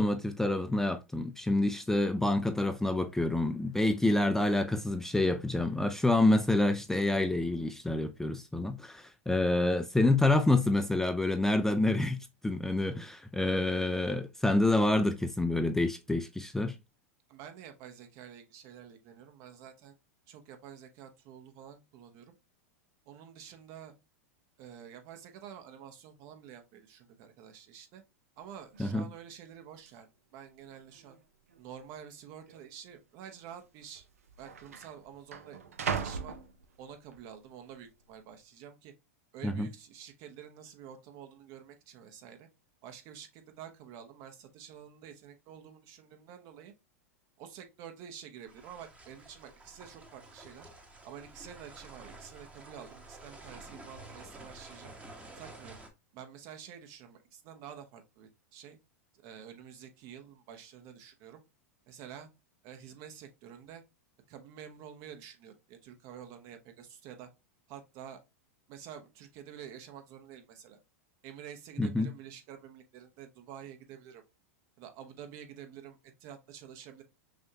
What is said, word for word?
otomotiv tarafına yaptım. Şimdi işte banka tarafına bakıyorum. Belki ileride alakasız bir şey yapacağım. Ha, Şu an mesela işte A I ile ilgili işler yapıyoruz falan. Ee, senin taraf nasıl mesela, böyle nereden nereye gittin? Hani ee, sende de vardır kesin böyle değişik değişik işler. Ben de yapay zeka ile ilgili şeylerle ilgileniyorum. Ben zaten çok yapay zeka tool'u falan kullanıyorum. Onun dışında e, yapay zekadan animasyon falan bile yapmayı düşündük arkadaşlar işte. Ama şu Aha. an öyle şeyleri boş ver. Ben genelde şu an normal ve sigorta işi sadece rahat bir iş. Ben kurumsal Amazon'da bir iş var. Ona kabul aldım. Onda büyük ihtimal başlayacağım ki öyle Aha. büyük şirketlerin nasıl bir ortam olduğunu görmek için vesaire. Başka bir şirkette daha kabul aldım. Ben satış alanında yetenekli olduğumu düşündüğümden dolayı o sektörde işe girebilirim ama bak benim için bak ikisi de çok farklı şeyler. Ama ben ikisine de açayım abi. İkisine de kabul aldım. İkisinden bir tanesi yirmi altı Mayıs'ta başlayacağım. Takmıyorum. Ben mesela şey düşünüyorum. Bak, ikisinden daha da farklı bir şey. Ee, önümüzdeki yıl başlarında düşünüyorum. Mesela e, hizmet sektöründe e, kabin memuru olmayı da düşünüyorum. Ya Türk Hava Yolları'na ya Pegasus'ta ya da hatta mesela Türkiye'de bile yaşamak zorunda değilim mesela. Emirates'e Hı hı. gidebilirim. Birleşik Arap Emirlikleri'nde Dubai'ye gidebilirim. Ya da Abu Dhabi'ye gidebilirim. Etihad'da çalışabilirim.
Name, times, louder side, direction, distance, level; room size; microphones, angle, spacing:
voice 1, 0.0-16.8 28.8-29.0 39.4-39.7 71.8-72.1, left 2 dB, 5° left, 0.4 m, -28 dB
voice 2, 17.3-19.9 20.3-22.3 23.1-23.9 24.6-28.0 28.4-31.2 31.6-34.1 34.4-35.6 36.0-36.4 36.8-38.9 39.3-42.5 42.8-46.7 47.4-50.7 51.0-54.9 55.4-55.8 56.1-58.8 59.1-61.4 61.9-62.3 62.6-63.8 64.3-67.3 67.7-68.2 68.7-70.8 71.2-74.2 74.8-77.0, right 9 dB, 50° right, 1.0 m, -49 dB
sound 1, 28.4-28.5 28.7-29.1 29.9-30.0 30.7-31.2 31.5-31.6 32.5-32.6 33.6-33.7 34.0-37.2 37.7-38.1, right 6 dB, 80° right, 0.6 m, -39 dB
sound 2, 48.5-55.9, right 2 dB, 15° right, 1.0 m, -51 dB
6.1 x 2.4 x 2.8 m
hypercardioid pair, 105°, 8 cm